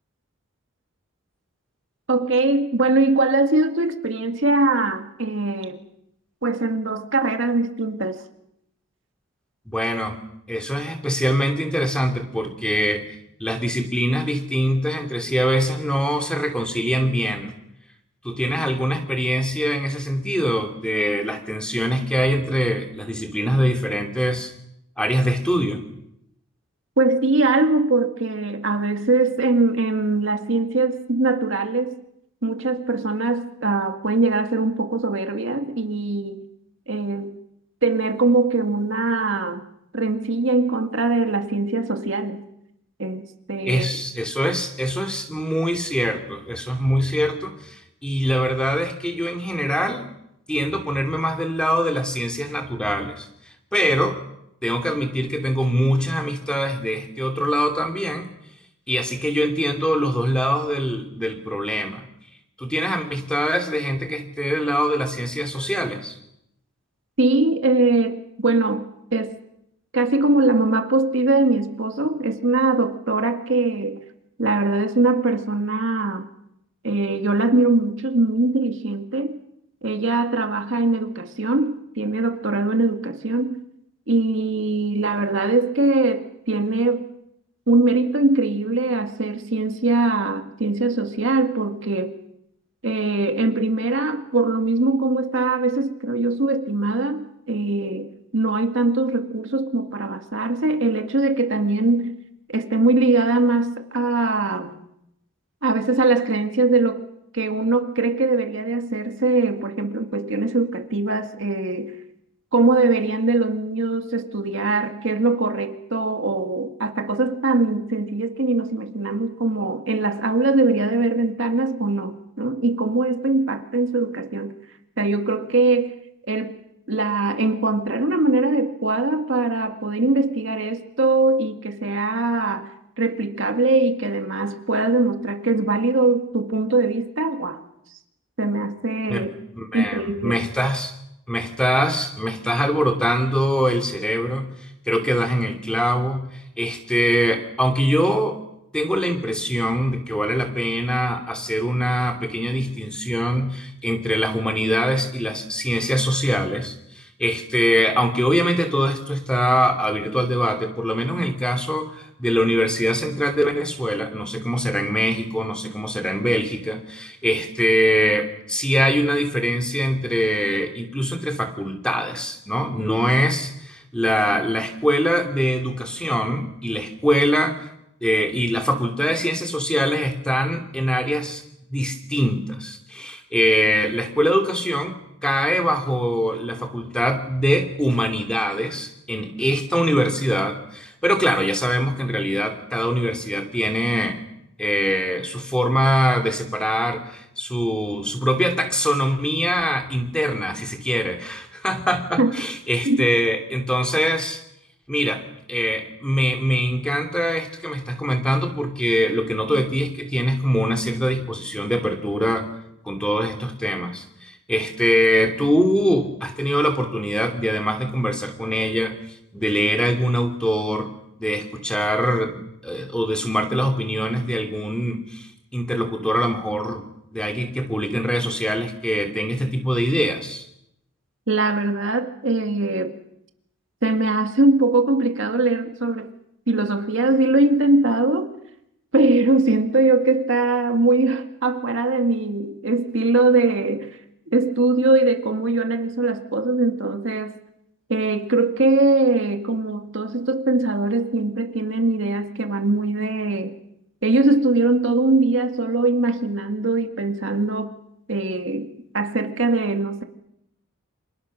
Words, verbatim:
Ok, bueno, ¿y cuál ha sido tu experiencia, eh, pues en dos carreras distintas? Bueno, eso es especialmente interesante porque las disciplinas distintas entre sí a veces no se reconcilian bien. ¿Tú tienes alguna experiencia en ese sentido de las tensiones que hay entre las disciplinas de diferentes áreas de estudio? Pues sí, algo, porque a veces en, en las ciencias naturales muchas personas ah, pueden llegar a ser un poco soberbias y eh, tener como que una rencilla en contra de las ciencias sociales. Este, Es, eso es, eso es muy cierto, eso es muy cierto. Y la verdad es que yo en general tiendo a ponerme más del lado de las ciencias naturales, pero tengo que admitir que tengo muchas amistades de este otro lado también, y así que yo entiendo los dos lados del, del problema. ¿Tú tienes amistades de gente que esté del lado de las ciencias sociales? Sí, eh, bueno, es casi como la mamá postiza de mi esposo. Es una doctora que la verdad es una persona, eh, yo la admiro mucho, es muy inteligente. Ella trabaja en educación, tiene doctorado en educación y la verdad es que tiene un mérito increíble hacer ciencia, ciencia social porque eh, en primera, por lo mismo como está a veces, creo yo, subestimada, eh, no hay tantos recursos como para basarse. El hecho de que también esté muy ligada más a, a veces a las creencias de lo que uno cree que debería de hacerse, por ejemplo, en cuestiones educativas, eh, cómo deberían de los niños estudiar, qué es lo correcto, o hasta cosas tan sencillas que ni nos imaginamos como en las aulas debería de haber ventanas o no, ¿no? Y cómo esto impacta en su educación. O sea, yo creo que el la, encontrar una manera adecuada para poder investigar esto y que sea replicable y que además puedas demostrar que es válido tu punto de vista, wow, se me Me, hace me- me increíble. estás, me estás, me estás alborotando el cerebro. Creo que das en el clavo. Este, aunque yo tengo la impresión de que vale la pena hacer una pequeña distinción entre las humanidades y las ciencias sociales. Este, aunque obviamente todo esto está abierto al debate, por lo menos en el caso de la Universidad Central de Venezuela, no sé cómo será en México, no sé cómo será en Bélgica. Este, sí hay una diferencia entre, incluso entre facultades, ¿no? No es la, la escuela de educación y la escuela eh, y la facultad de ciencias sociales están en áreas distintas. Eh, la escuela de educación cae bajo la facultad de humanidades en esta universidad, pero claro, ya sabemos que en realidad cada universidad tiene eh, su forma de separar, su, su propia taxonomía interna, si se quiere. Este, entonces, mira, eh, me, me encanta esto que me estás comentando porque lo que noto de ti es que tienes como una cierta disposición de apertura con todos estos temas. Este, ¿tú has tenido la oportunidad de, además de conversar con ella, de leer algún autor, de escuchar eh, o de sumarte las opiniones de algún interlocutor, a lo mejor de alguien que publique en redes sociales que tenga este tipo de ideas? La verdad, eh, se me hace un poco complicado leer sobre filosofía, sí lo he intentado, pero siento yo que está muy afuera de mi estilo de estudio y de cómo yo analizo las cosas. Entonces, eh, creo que como todos estos pensadores siempre tienen ideas que van muy de... Ellos estuvieron todo un día solo imaginando y pensando eh, acerca de, no sé,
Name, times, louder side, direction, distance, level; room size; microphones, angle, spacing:
voice 1, 2.1-5.8 6.4-8.2 27.0-32.0 32.4-36.4 36.9-37.3 37.8-39.7 39.9-42.5 43.0-43.9 67.2-69.3 69.9-74.0 74.4-76.3 76.8-79.4 79.8-83.6 84.1-87.1 87.7-92.2 92.8-102.2 102.5-104.8 105.6-107.0 107.3-111.9 112.5-124.5 125.0-126.0 126.3-126.6 126.9-132.7 133.0-137.6 138.4-139.4 139.7-140.4 202.2-202.3 202.8-203.1 231.3-233.0 233.8-236.1 236.5-238.3 238.9-244.0 244.3-247.4 247.9-253.6 254.0-257.7 258.1-258.7 258.9-260.0, right 3 dB, 65° right, 2.0 m, -21 dB
voice 2, 9.7-10.2 10.5-13.1 13.4-17.5 18.2-24.5 25.0-25.8 43.7-47.8 48.0-50.0 50.5-53.3 53.7-54.2 54.6-58.3 58.9-62.1 62.6-66.1 139.1-139.2 139.5-140.9 141.3-144.5 144.9-146.3 146.6-148.4 148.7-177.7 178.0-181.4 181.7-185.0 185.2-194.2 194.6-204.4 204.9-205.2 205.5-212.5 212.8-219.0 219.3-220.9 221.2-226.9 227.1-230.4, equal, 5° left, 2.8 m, -23 dB
28.5 x 27.0 x 6.5 m
head